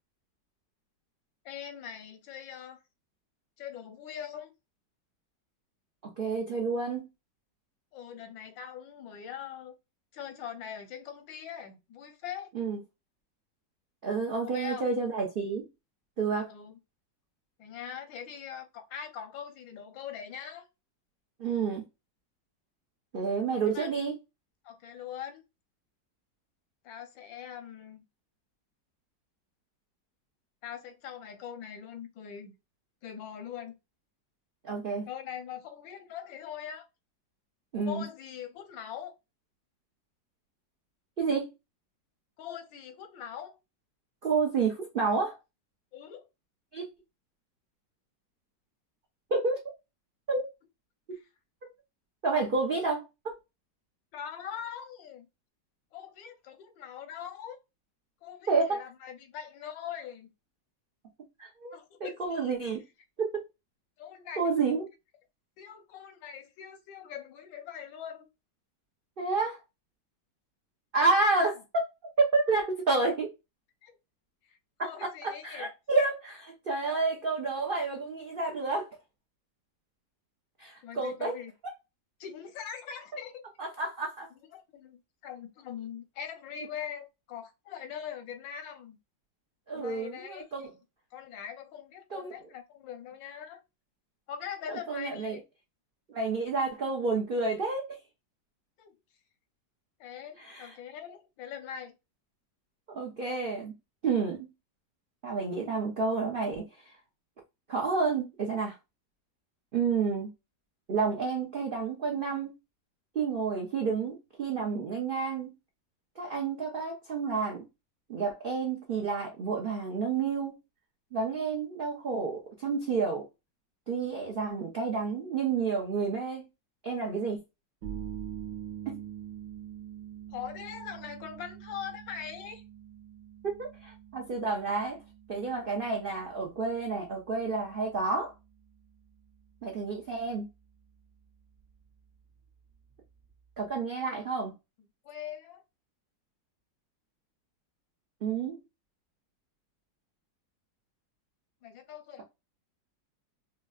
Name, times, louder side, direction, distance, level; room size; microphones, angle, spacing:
voice 1, 1.4-2.8 3.6-4.5 7.9-9.7 10.1-12.5 14.4-14.8 16.5-16.8 17.6-20.7 23.7-23.9 24.6-25.4 26.8-28.0 30.6-32.5 33.0-33.7 35.1-36.9 37.8-39.1 42.4-43.6 45.9-46.3 54.1-55.3 55.9-57.6 58.2-60.3 61.7-62.5 64.0-64.5 65.6-68.3 73.8-74.0 74.5-74.6 74.8-75.7 80.8-81.5 82.2-83.4 84.5-89.0 89.7-90.8 91.1-93.6 94.3-95.4 98.8-99.0 100.0-101.9 130.3-132.6 145.0-145.6 151.6-152.2, left 8 dB, 85° left, 1.5 m, -42 dB
voice 2, 6.0-7.0 12.5-12.8 14.0-15.7 16.2-16.5 21.4-21.8 23.1-24.1 34.6-35.1 37.7-38.0 41.2-41.5 44.2-45.4 46.7-46.9 49.3-49.6 50.3-50.5 52.2-53.3 58.5-58.8 61.4-61.7 62.0-62.8 63.2-63.4 64.4-64.9 69.2-69.6 70.9-71.6 72.2-73.3 74.8-78.9 80.6-81.3 83.6-84.3 89.7-90.7 92.1-92.3 94.7-95.4 96.1-98.0 100.4-100.7 102.9-103.7 104.0-104.5 105.2-106.9 107.7-108.8 109.7-110.3 110.9-112.5 113.1-115.5 116.2-117.7 118.1-120.6 121.1-123.2 123.9-126.4 126.8-127.4 128.9-129.0 133.4-135.0 135.3-138.3 139.6-140.5 143.6-144.5 148.2-148.6, right 4 dB, 85° right, 0.4 m, -30 dB
sound 1, 127.8-143.7, right 9 dB, 65° right, 1.4 m, -46 dB
5.0 x 2.1 x 2.4 m
omnidirectional pair, 2.0 m